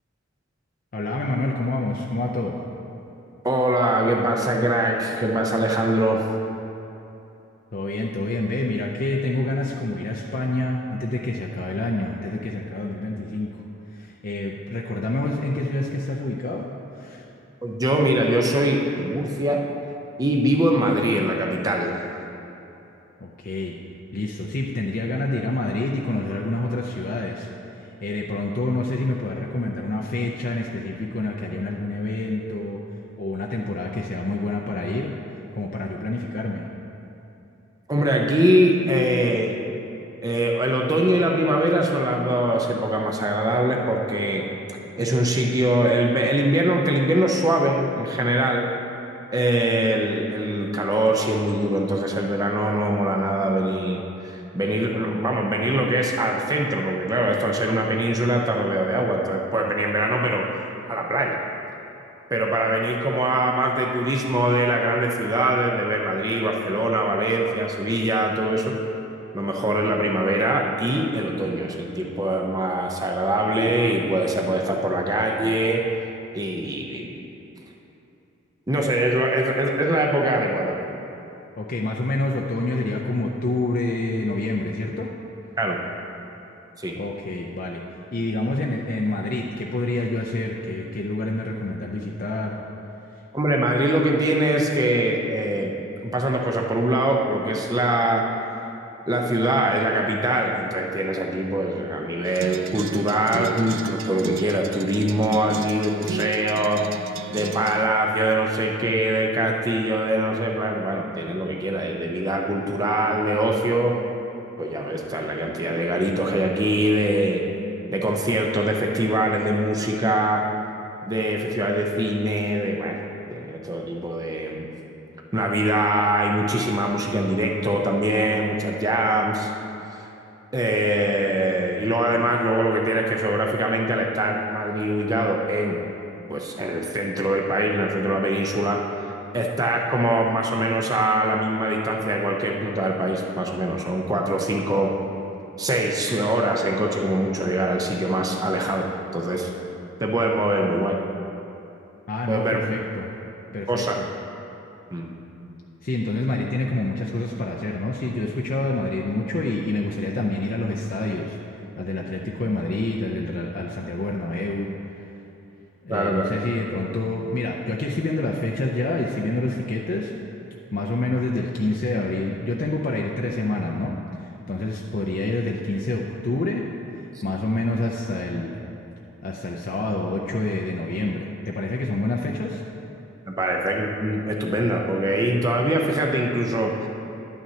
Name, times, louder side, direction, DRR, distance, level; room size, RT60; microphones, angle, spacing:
voice 1, 0.9-2.6 7.7-13.6 13.9-16.7 16.9-17.3 23.2-23.8 24.1-32.8 33.2-35.2 35.5-36.7 81.6-85.1 87.0-87.8 88.1-92.6 152.1-153.1 153.5-154.1 155.8-164.7 164.9-165.0 165.8-170.1 170.7-178.6 179.2-182.6, left 2 dB, 45° left, -1 dB, 0.5 m, -27 dB
voice 2, 3.4-6.2 17.6-19.6 20.2-22.0 37.9-39.6 40.2-44.5 45.0-48.6 49.3-60.4 60.9-61.4 62.3-68.7 69.3-75.8 76.3-77.2 78.7-80.8 85.6-85.8 86.8-86.9 93.3-95.7 96.0-98.3 99.1-106.8 107.3-113.9 114.6-117.4 117.9-120.4 121.0-123.0 123.3-124.7 125.3-129.5 129.9-130.1 130.5-135.8 136.3-138.8 139.3-144.9 145.6-149.5 150.0-151.0 152.3-152.6 153.7-154.0 154.9-155.1 165.9-166.3 183.3-186.9, right 1 dB, 20° right, 1 dB, 0.7 m, -23 dB
sound 1, 102.3-107.9, right 6 dB, 70° right, 0.3 m, -33 dB
11.5 x 9.1 x 2.8 m, 2.9 s
head